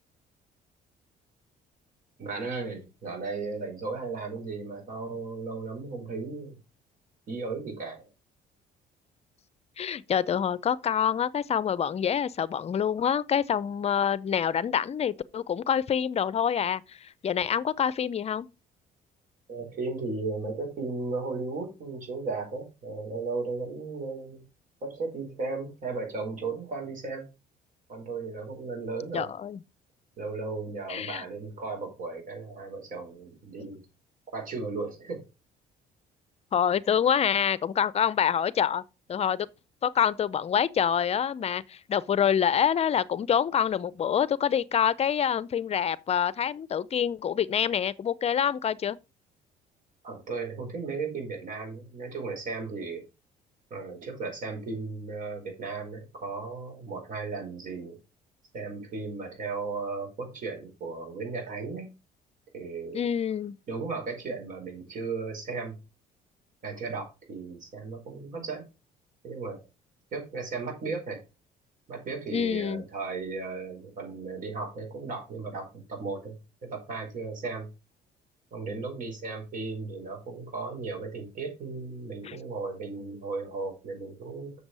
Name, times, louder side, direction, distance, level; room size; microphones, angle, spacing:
voice 1, 2.2-6.6 7.3-8.1 19.5-24.4 24.8-27.3 27.9-29.3 30.2-33.8 34.3-35.2 50.0-53.0 53.7-58.0 58.5-61.9 62.5-63.0 63.7-65.8 66.6-68.6 69.2-69.7 70.1-71.2 71.9-77.7 78.5-84.5, right 4 dB, 50° right, 5.0 m, -35 dB
voice 2, 9.8-17.0 17.2-18.5 29.1-29.6 30.9-31.2 36.5-38.8 39.1-39.5 39.8-49.0 62.9-63.6 72.3-72.8 82.2-82.4, left 8 dB, 40° left, 0.6 m, -26 dB
7.2 x 6.8 x 4.8 m
cardioid pair, 110°, 17 cm